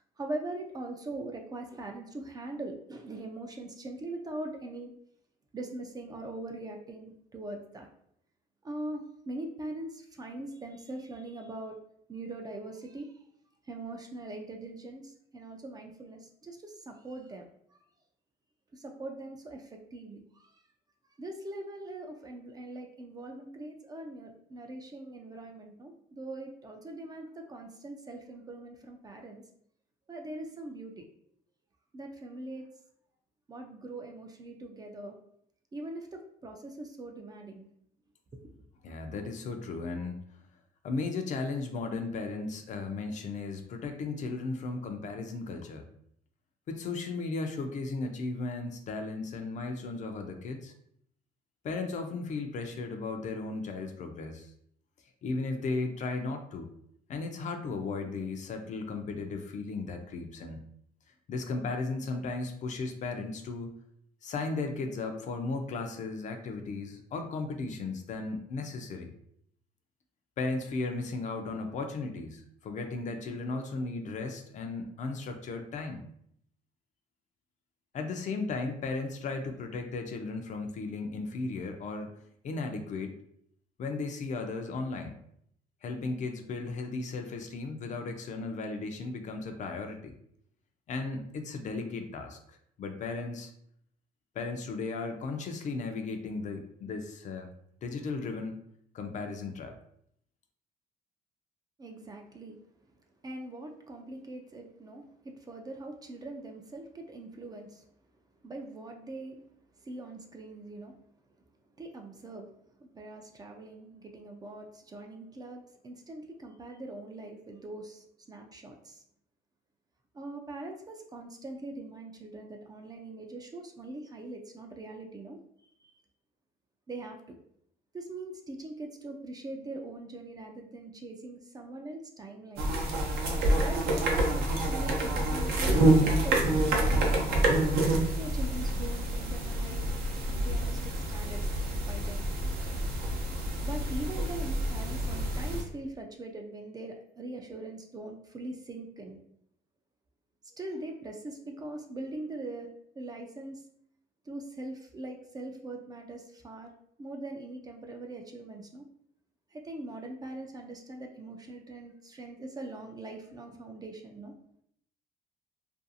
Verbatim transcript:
However, it also requires parents to handle the emotions gently without any dismissing or overreacting towards that. Uh, Many parents finds themselves learning about neurodiversity, emotional intelligence, and also mindfulness just to support them, to support them so effectively. This level of en- en- like involvement creates a nu- nourishing environment, no? Though it also demands the constant self improvement from parents, but there is some beauty that families what grow emotionally together, even if the process is so demanding. Yeah, that is so true. And a major challenge modern parents uh, mention is protecting children from comparison culture. With social media showcasing achievements, talents, and milestones of other kids, parents often feel pressured about their own child's progress, even if they try not to. And it's hard to avoid the subtle competitive feeling that creeps in. This comparison sometimes pushes parents to sign their kids up for more classes, activities, or competitions than necessary. Parents fear missing out on opportunities, forgetting that children also need rest and unstructured time. At the same time, parents try to protect their children from feeling inferior or inadequate when they see others online. Helping kids build healthy self esteem without external validation becomes a priority. And it's a delicate task, but parents parents today are consciously navigating the, this uh, digital driven comparison trap. Exactly. And what complicates it, no? It further how children themselves get influenced by what they see on screens, you know. They observe paras traveling, getting awards, joining clubs, instantly compare their own life with those snapshots. Uh, parents must constantly remind children that online images shows only highlights, not reality, no? They have to. This means teaching kids to appreciate their own journey rather than chasing someone else's timeline. As parents, we need to encourage so children to internalize realistic standards by them. But even then, parents sometimes feel frustrated when their reassurance don't fully sink in. Still, they persist because building the re- license through self, like self worth, matters far more than any temporary achievements. No, I think modern parents understand that emotional strength, strength is a long, lifelong foundation. No.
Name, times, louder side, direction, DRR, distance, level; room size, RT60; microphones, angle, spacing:
voice 1, 0.0-4.9 5.5-7.9 8.6-11.8 12.1-13.1 13.7-17.5 18.7-20.5 21.2-29.4 30.1-31.0 31.9-32.7 33.5-35.2 35.7-37.7 101.8-102.6 103.2-107.8 108.4-109.4 109.8-110.9 111.8-112.5 112.8-119.0 120.1-125.4 126.9-127.4 127.9-132.7 133.6-137.2 138.1-139.9 140.3-141.4 141.7-142.3 143.6-149.2 150.6-152.7 153.0-153.6 154.3-156.7 157.0-158.8 159.5-164.3, right 2 dB, 25° right, 3 dB, 0.3 m, -42 dB
voice 2, 38.8-40.2 40.8-45.9 46.7-50.7 51.6-54.5 55.2-56.7 57.1-60.6 61.3-63.7 64.2-69.1 70.4-76.0 77.9-82.1 82.4-83.2 83.8-85.2 85.8-90.1 90.9-93.5 94.3-97.5 97.8-98.6 98.9-99.8, left 3 dB, 45° left, 5 dB, 0.4 m, -35 dB
sound 1, 132.6-145.6, right 1 dB, 70° right, 0.6 m, -27 dB
2.5 x 2.3 x 2.6 m, 0.69 s
cardioid pair, 110°, 17 cm